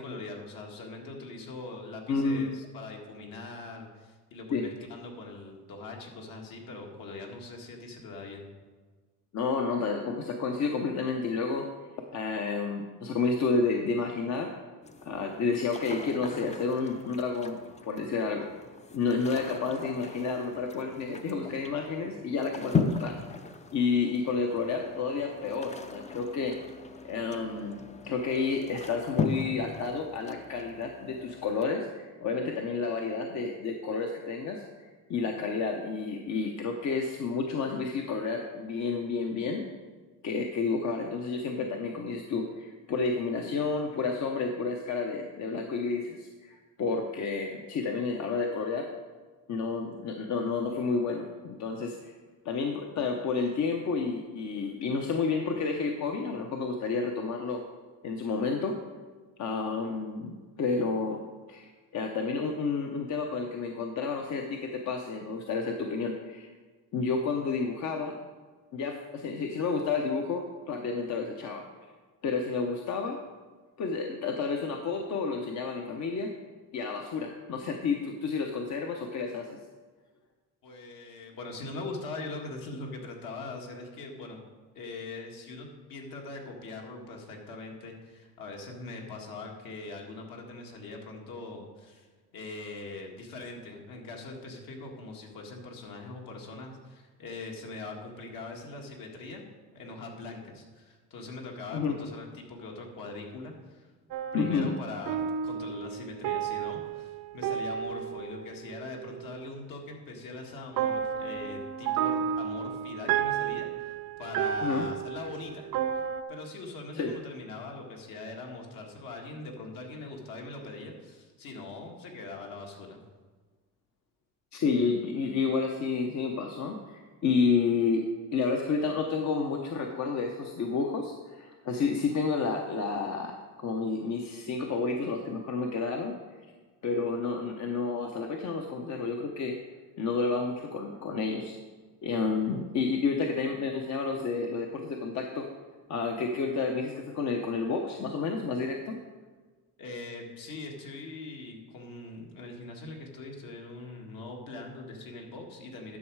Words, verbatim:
colorear, o sea, usualmente utilizo Mm, lápices para difuminar y los voy sí. mezclando con el dos H y cosas así, pero colorear no sé si a ti se te da bien. No, no, tampoco está coincido completamente. Y luego, eh, o sea, como dices tú, de, de imaginar, ah, te decía, ok, quiero, no sé, hacer un, un dragón, por decir algo. No, no era capaz de imaginarlo tal cual, me metí a buscar imágenes y ya la capaz de mostrar. Y, y con lo de colorear, todavía peor. O sea, creo que, em, creo que ahí estás muy atado a la calidad de tus colores, obviamente también la variedad de, de colores que tengas y la calidad. Y, y creo que es mucho más difícil colorear bien, bien, bien que, que dibujar. Entonces yo siempre también, como dices tú, pura difuminación, pura sombra y pura escala de, de blanco y grises. Porque sí, también a la hora de colorear no, no, no, no, no fue muy bueno. Entonces también por, por el tiempo y, y, y no sé muy bien por qué dejé el hobby, a lo mejor me gustaría retomarlo en su momento. Um, pero ya, también un, un, un tema con el que me encontraba, no sé a ti qué te pase, me gustaría saber tu opinión. Yo cuando dibujaba, ya, si, si- si no me gustaba el dibujo, rápidamente lo desechaba. Pero si me gustaba, pues eh, tal vez una foto, lo enseñaba a mi familia y a la basura. No sé a ti, ¿tú, tú si los conservas o qué les haces? Pues, bueno, si no me gustaba, yo lo que, lo que trataba de hacer es que, bueno, eh, si uno bien trata de copiarlo perfectamente, a veces me pasaba que alguna parte me salía de pronto eh, diferente. En casos específicos, como si fuesen personajes o personas, eh, se me daba complicada a veces la simetría en hojas blancas. Entonces me tocaba de Ujú, pronto hacer el tipo que otra cuadrícula primero ujú, para controlar la simetría, si no, me salía amorfo y lo que hacía era de pronto darle un toque especial a esa amor, eh, tipo r- amorfidad que me salía para ujú. hacerla bonita. Pero sí, usualmente cuando Sí. terminaba lo que hacía era mostrárselo a alguien, de pronto a alguien le gustaba y me lo pedía, si no, se quedaba en la basura. Sí, y- y- igual sí, sí me pasó. Y, y la verdad es que ahorita no tengo mucho recuerdo de esos dibujos. Así, sí tengo la, la, como mi- mis cinco favoritos, los que mejor me quedaron, pero no, no, no, hasta la fecha no los conservo. Yo creo que no duraba mucho con, con ellos. Y, um, y- y ahorita que también me enseñaban los, de, los deportes de contacto, ah, que, que ahorita me dices que estás con el, con el box, más o menos, más directo. Eh, sí, estoy con, en el gimnasio en el que estoy, estoy en un nuevo plan donde estoy en el box y también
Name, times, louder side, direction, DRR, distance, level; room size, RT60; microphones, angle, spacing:
voice 1, 0.0-8.4 80.6-84.4 84.8-92.1 92.3-99.4 99.7-103.9 104.3-116.0 116.3-123.0 149.8-156.0, left 3 dB, 65° left, 1 dB, 1.9 m, -42 dB
voice 2, 2.1-2.5 4.5-4.6 9.3-11.7 12.1-14.5 15.0-18.5 18.9-23.2 23.7-26.6 27.0-39.7 40.2-48.9 49.5-52.1 52.4-57.6 58.0-58.8 59.4-61.2 61.5-66.5 66.9-68.2 68.7-71.6 72.2-73.2 73.8-76.3 76.7-79.6 101.7-101.9 104.3-104.8 114.6-114.9 116.9-117.1 124.5-128.1 128.3-136.2 136.8-139.6 140.0-141.6 142.0-145.5 145.9-149.0, left 4 dB, 50° left, 3 dB, 0.9 m, -30 dB
sound 1, 14.8-31.7, left 5 dB, 20° left, 0.5 m, -38 dB
sound 2, 104.1-109.5 110.8-116.2, right 8 dB, 65° right, 0.7 m, -32 dB
11.0 x 6.4 x 4.7 m, 1.4 s
cardioid pair, 120°, 36 cm